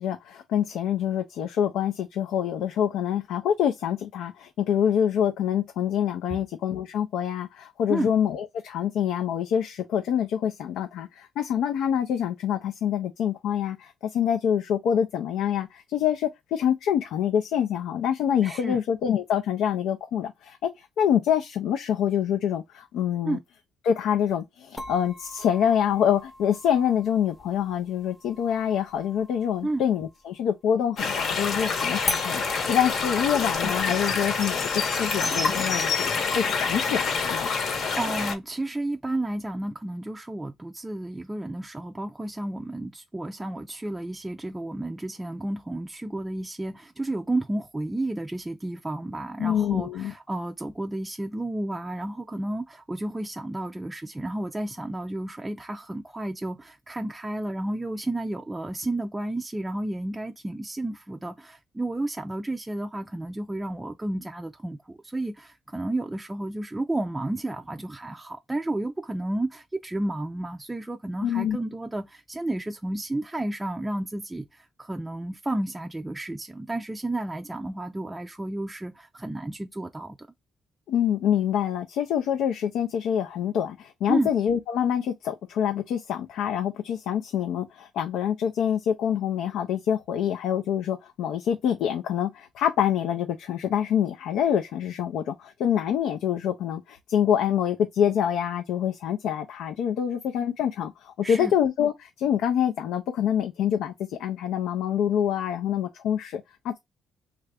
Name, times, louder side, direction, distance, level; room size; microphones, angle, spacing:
voice 1, 0.0-23.4 23.8-36.1 36.3-37.5 49.4-50.1 71.2-71.6 80.9-106.8, left 9 dB, 85° left, 0.5 m, -26 dB
voice 2, 18.4-18.8 23.2-23.4 29.6-29.8 37.6-80.2 84.1-84.3 101.2-101.5, right 1 dB, 15° right, 0.4 m, -32 dB
sound 1, 24.8-30.4 32.1-37.1, left 1 dB, 15° left, 0.7 m, -41 dB
sound 2, 31.0-38.3, left 5 dB, 70° left, 1.0 m, -27 dB
3.3 x 2.5 x 3.3 m
cardioid pair, 90°, 0 cm